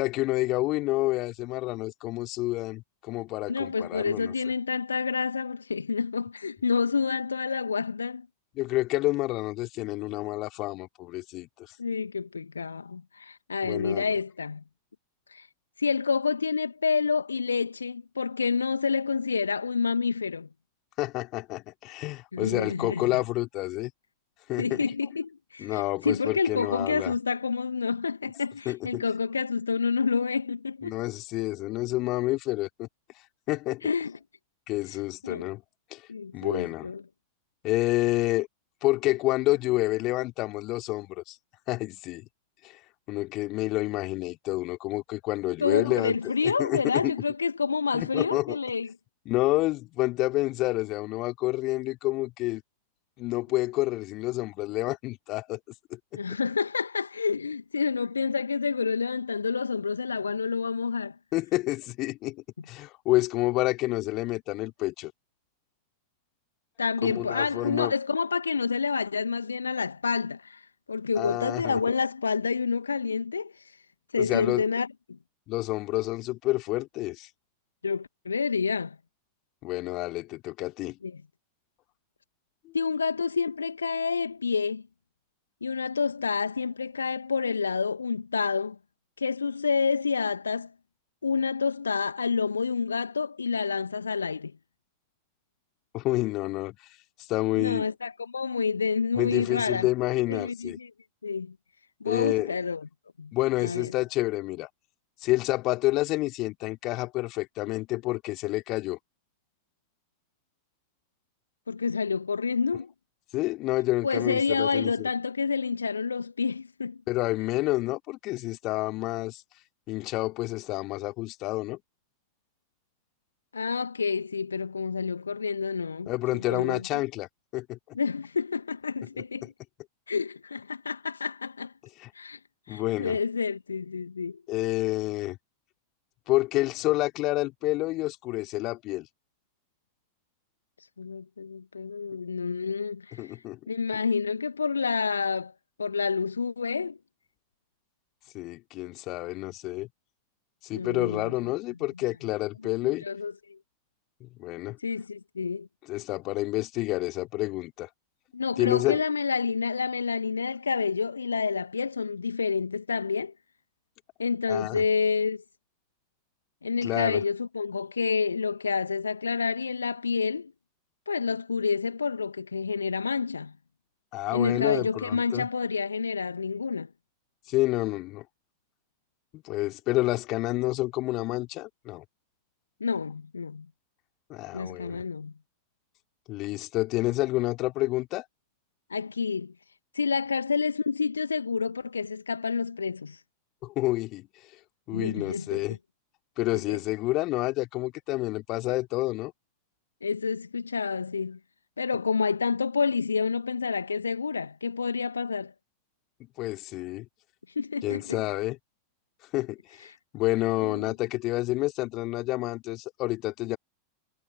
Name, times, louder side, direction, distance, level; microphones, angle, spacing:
voice 1, 0.0-4.3 8.6-11.7 13.6-14.1 21.0-23.9 24.5-24.8 25.6-27.1 28.7-29.0 30.8-32.9 33.5-33.9 34.7-35.6 35.9-36.0 36.3-36.9 37.6-38.5 38.8-41.4 41.7-42.3 42.6-42.8 43.1-46.2 46.4-47.1 47.9-48.6 49.3-52.6 53.2-55.6 55.9-56.2 61.3-65.1 67.0-67.9 71.2-71.8 74.2-74.6 75.5-77.3 79.6-81.0 95.9-96.8 97.3-97.9 99.2-100.8 102.1-102.5 103.3-104.7 105.2-109.0 113.3-115.1 117.1-119.4 119.9-121.8 126.1-127.3 127.5-127.8 129.4-129.5 132.0-132.1 132.7-133.2 134.5-135.4 136.3-139.1 143.1-143.6 148.3-149.9 150.6-153.1 154.2-154.8 155.9-157.9 158.6-159.0 164.5-164.8 166.8-167.2 174.1-175.5 177.5-178.2 179.3-182.0 184.3-185.0 186.3-188.2 193.6-194.3 194.9-195.8 196.4-199.3 206.4-207.1 207.8-208.6 209.3-209.8 210.1-213.6, left 19 dB, 40° left, 3.8 m, -29 dB
voice 2, 3.5-8.3 11.8-14.6 15.3-15.5 15.8-20.5 22.3-23.1 24.6-30.9 33.8-34.2 35.2-35.5 36.1-37.0 45.6-48.9 56.1-61.1 66.8-73.6 74.1-75.2 77.8-79.0 81.0-81.1 82.7-84.8 85.6-88.8 89.2-90.7 91.2-94.5 97.6-99.9 100.3-100.9 101.2-101.5 102.0-102.9 103.2-103.3 103.6-103.9 111.7-112.9 114.0-117.0 123.5-126.1 126.5-126.8 127.9-129.5 130.1-131.7 132.1-132.4 132.7-134.4 141.0-143.4 143.7-145.5 145.8-147.0 150.7-151.3 153.0-153.6 154.8-155.7 158.3-163.3 164.2-165.4 166.6-170.5 171.1-173.5 174.3-176.9 182.8-183.7 184.5-185.3 188.9-189.5 189.9-193.2 194.9-195.6 196.7-196.8 200.0-201.4 201.8-205.5 207.6-208.2 210.6-210.8, left 5 dB, 75° left, 2.2 m, -28 dB
figure-of-eight pair, 90°, 0 cm